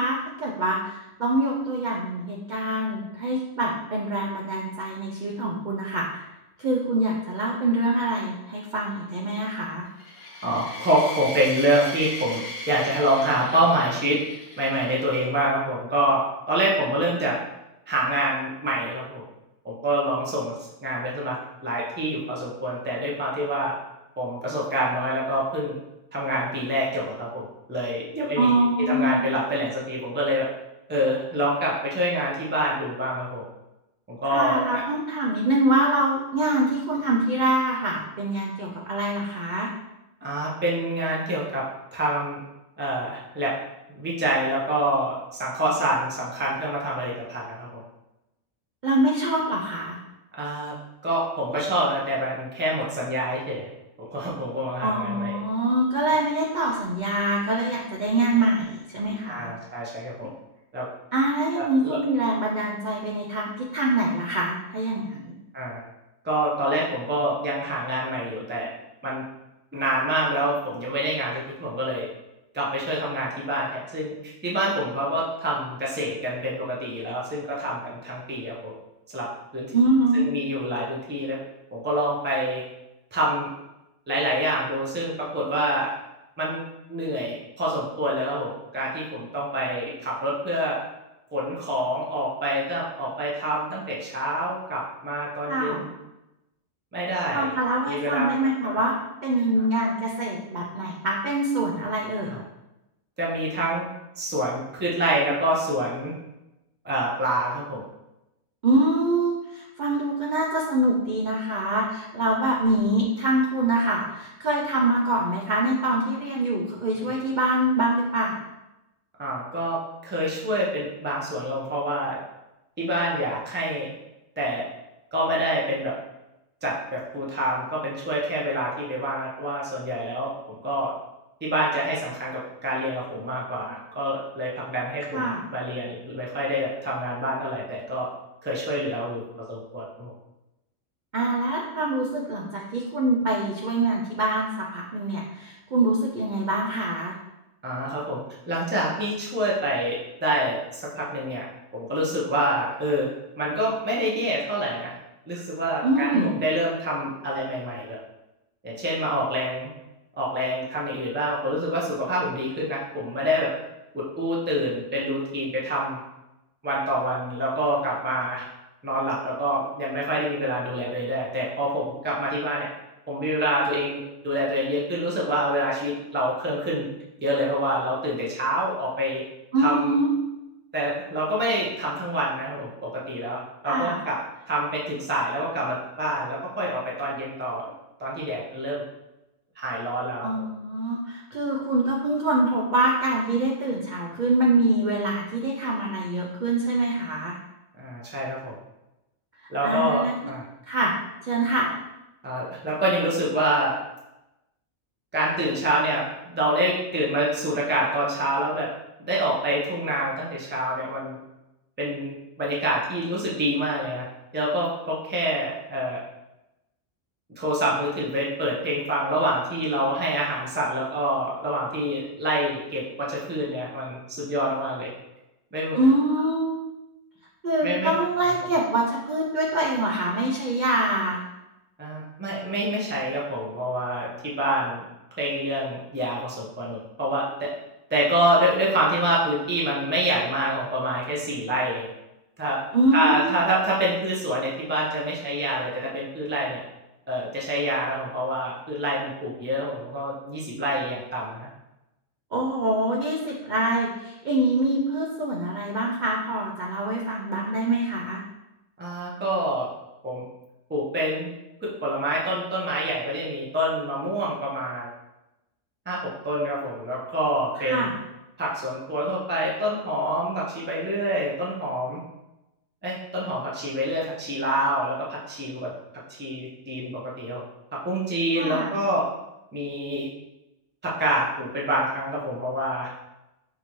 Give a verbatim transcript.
ถ้าเกิดว่าต้องยกตัวอย่างหนึ่งเหตุการณ์ให้แบบเป็นแรงบันดาลใจในชีวิตของคุณน่ะค่ะคือคุณอยากจะเล่าเป็นเรื่องอะไรให้ฟังหน่อยได้ไหมอะคะอ๋อคงคงเป็นเรื่องที่ผมอยากจะลองหาเป้าหมายชีวิตใหม่ๆในตัวเองบ้างครับผมก็ตอนแรกผมก็เริ่มจากหางานใหม่ครับผมผมก็ลองส่งงานไปสมัครหลายที่อยู่พอสมควรแต่ด้วยความที่ว่าผมประสบการณ์น้อยแล้วก็เพิ่งทำงานปีแรกจบอะครับผมเลยยังไม่อ๋อมีที่ทำงานเป็นหลักเป็นแหล่งสักทีผมก็เลยแบบเออลองกลับไปช่วยงานที่บ้านดูบ้างครับผมผมก็ค่ะเราต้องถามนิดหนึ่งว่าแล้วงานที่คุณทำที่แรกอะค่ะเป็นงานเกี่ยวกับอะไรเหรอคะอ่าเป็นงานเกี่ยวกับทำเอ่อ lab วิจัยแล้วก็สังเคราะห์สารสำคัญเพื่อมาทำผลิตภัณฑ์นะครับผม เราไม่ชอบเหรอคะอ่าก็ผมก็ชอบนะแต่มันแค่หมดสัญญาเฉยๆผมก็ผมก็มาอ๋อหางานใหม่ก็เลยไม่ได้ต่อสัญญาก็เลยอยากจะได้งานใหม่ใช่ไหมคะ อาใช่ใช่ครับผมแล้วอาแล้วอแล้วแล้ว ย่างงี้คุณมีแรงบันดาลใจไปในทางทิศทางไหนล่ะคะถ้าอย่างงั้นอาก็ตอนแรกผมก็ยังหางานใหม่อยู่แต่มันนานมากแล้วผมยังไม่ได้งานสักทีผมก็เลยกลับไปช่วยทำงานที่บ้านแทนซึ่งที่บ้านผมเขาก็ทำเกษตรกันเป็นปกติอยู่แล้วซึ่งก็ทำกันทั้งปีครับผมสลับพื้นที่อือฮึซึ่งมีอยู่หลายพื้นที่แล้วผมก็ลองไปทำหลายๆอย่างดูซึ่งปรากฏว่ามันเหนื่อยพอสมควรเลยครับผมการที่ผมต้องไปขับรถเพื่อ ขนของออกไปก็ออกไปทำตั้งแต่เช้ากลับมาตอนค่ะเย็นไม่ได้พอจะเล่าให้มีเวลาฟังได้ไหมคะว่าเป็นงานเกษตรแบบไหนคะเป็นสวนอะไรเอ่ยจะมีทั้งสวนพืชไร่แล้วก็สวนเอ่อปลาครับผมอืมฟังดูก็น่าจะสนุกดีนะคะแล้วแบบนี้ทางคุณน่ะค่ะเคยทำมาก่อนไหมคะในตอนที่เรียนอยู่เคยช่วยที่บ้านบ้างหรือเปล่าอ่าก็เคยช่วยเป็นบางส่วนลงเพราะว่าที่บ้านอยากให้แต่ก็ไม่ได้เป็นแบบจัดแบบ full time ก็เป็นช่วยแค่เวลาที่ไม่ว่างเพราะว่าส่วนใหญ่แล้วผมก็ที่บ้านจะให้สำคัญกับการเรียนกับผมมากกว่าก็เลยผลักดันให้ผมค่ะ มาเรียนไม่ค่อยได้แบบทำงานบ้านเท่าไรแต่ก็เคยช่วยเหลืออยู่พอสมควรครับผมอาแล้วความรู้สึกหลังจากที่คุณไปช่วยงานที่บ้านสักพักหนึ่งเนี่ยคุณรู้สึกยังไงบ้างคะอาครับผมหลังจากที่ช่วยไปได้สักพักหนึ่งเนี่ยผมก็รู้สึกว่าเออมันก็ไม่ได้แย่เท่าไรนะรู้สึกว่าอืการที่ผมได้มเริ่มทำอะไรใหม่ๆแบบอย่างเช่นมาออกแรงออกแรงทำอย่างอื่นบ้างผมรู้สึกว่าสุขภาพผมดีขึ้นนะผมไม่ได้แบบอุดอู้ตื่นเป็น routine ไปทำวันต่อวันแล้วก็กลับมานอนหลับแล้วก็ยังไม่ค่อยได้มีเวลาดูแลตัวเองด้วยแต่พอผมกลับมาที่บ้านเนี่ย ผมมีเวลาตัวเองดูแลตัวเองเยอะขึ้นรู้สึกว่าเวลาชีวิตเราเพิ่มขึ้นเยอะเลยเพราะว่าเราตื่นแต่เช้าออกไปทอือฮึำแต่เราก็ไม่ได้ทำทั้งวันนะครับผมปกติแล้วเราค่ะก็กลับทำไปถึงสายแล้วก็กลับมาบ้านแล้วก็ค่อยออกไปตอนเย็นต่อตอนที่แดดมันเริ่มหายร้อนแล้วอ๋อคือคุณก็เพิ่งค้นพบว่าการที่ได้ตื่นเช้าขึ้นมันมีเวลาที่ได้ทำอะไรเยอะขึ้นใช่ไหมคะอาใช่ครับผมแล้วอาก็แล้วอา ค่ะเชิญค่ะอ่าแล้วก็ยังรู้สึกว่าการตื่นเช้าเนี่ยเราได้ตื่นมาสูดอากาศตอนเช้าแล้วแบบได้ออกไปทุ่งนาตั้งแต่เช้าเนี่ยมันเป็นบรรยากาศที่รู้สึกดีมากเลยครับแล้วก็พกแค่เอ่อโทรศัพท์มือถือไปเปิดเพลงฟังระหว่างที่เราให้อาหารสัตว์แล้วก็ระหว่างที่ไล่เก็บวัชพืชเนี่ยมันสุดยอดมากเลยไม่อืมคือไม่ไม่ต้องไล่เก็บวัชพืชด้วยตัวเองเหรอคะไม่ใช้ยาอาไม่ไม่ไม่ใช้ครับผมเพราะว่าที่บ้านเคร่งเรื่องยาพอสมควรอยู่เพราะว่าแต่แต่ก็ด้วยด้วยความที่ว่าพื้นที่มันไม่ใหญ่มากครับประมาณแค่สี่ไร่เองถ้าอืถ้าถ้าถ้ามถ้าเป็นพืชสวนเนี่ยที่บ้านจะไม่ใช้ยาเลยแต่ถ้าเป็นพืชไร่เนี่ยเอ่อจะใช้ยาครับผมเพราะว่าพืชไร่มันปลูกเยอะผมก็ยี่สิบไร่อย่างต่ำนะโอ้โฮยี่สิบไร่อย่างงี้มีพืชสวนอะไรบ้างคะพอจะเล่าให้ฟังบ้างได้ไหมคะอาก็ผมปลูกเป็นพืชผลไม้ต้นต้นไม้ใหญ่ก็จะมีต้นมะม่วงประมาณ ห้าถึงหกต้นครับผมแล้วก็เป็นค่ะผักสวนครัวทั่วไปต้นหอมผักชีใบเลื่อยต้นหอมเอ๊ะต้นหอมผักชีใบเลื่อยผักชีลาวแล้วก็ผักชีแบบผักชีจีนปกติครับผักบุ้งจีนค่ะแล้วก็มีผักกาดปลูกเป็นบางครั้งครับผมเพราะว่า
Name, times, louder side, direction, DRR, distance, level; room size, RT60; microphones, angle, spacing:
voice 1, 0.0-6.2 6.6-9.9 28.4-29.2 34.3-39.7 48.8-50.0 54.8-59.5 61.1-65.3 79.7-80.3 95.5-95.8 97.3-98.9 99.2-102.3 108.6-118.4 135.1-135.4 141.1-147.2 155.8-156.3 179.5-180.1 183.6-184.0 190.2-197.4 199.6-200.1 200.7-201.7 225.7-226.6 227.4-231.2 242.7-243.4 252.3-258.2 267.6-268.0 278.3-278.8, right 1 dB, 75° right, -1 dB, 0.4 m, -24 dB
sound 1, 10.0-15.3, left 1 dB, 85° left, 1.3 m, -37 dB
voice 2, 10.4-12.4 12.7-14.2 14.6-17.4 17.9-19.2 19.6-20.5 20.8-23.8 24.2-25.8 26.1-30.5 30.9-33.4 34.1-34.8 40.2-41.6 41.9-42.4 42.8-43.6 44.0-47.8 50.4-50.7 51.0-53.7 54.1-55.4 59.3-60.3 60.7-60.9 61.5-62.0 65.5-65.8 66.2-68.7 69.0-69.2 69.7-72.1 72.5-78.7 79.1-79.3 79.5-79.7 80.1-81.4 81.7-82.6 83.1-83.5 84.1-85.9 86.4-86.6 86.9-90.8 91.3-95.9 96.9-97.5 97.8-98.3 98.6-98.8 99.6-99.7 102.2-102.4 103.2-103.9 104.2-106.1 106.8-107.8 119.2-122.2 122.8-123.9 124.4-124.7 125.1-125.9 126.6-130.9 131.4-138.1 138.4-139.2 139.5-140.1 147.6-148.2 148.5-151.5 151.7-153.1 153.4-154.9 155.3-158.0 158.6-159.7 160.2-163.5 163.9-166.0 166.6-168.5 168.8-172.7 173.1-176.9 177.2-179.2 179.6-179.9 180.7-184.2 184.5-187.6 188.0-188.8 189.6-190.3 197.8-198.5 199.5-200.4 202.2-203.8 205.1-208.7 209.1-211.2 211.8-214.1 214.3-216.0 217.4-224.9 225.5-225.8 227.6-227.9 228.2-228.3 231.8-234.8 235.2-237.5 237.9-241.9 242.4-242.6 242.9-246.6 247.1-251.5 258.8-259.7 260.0-260.2 260.7-261.3 261.6-264.9 265.9-268.0 268.4-272.0 272.8-275.7 276.2-277.4 277.7-279.1 279.5-280.1 280.8-282.9, right 1 dB, 10° right, -4 dB, 0.6 m, -26 dB
5.8 x 2.7 x 3.0 m, 0.93 s
omnidirectional pair, 1.5 m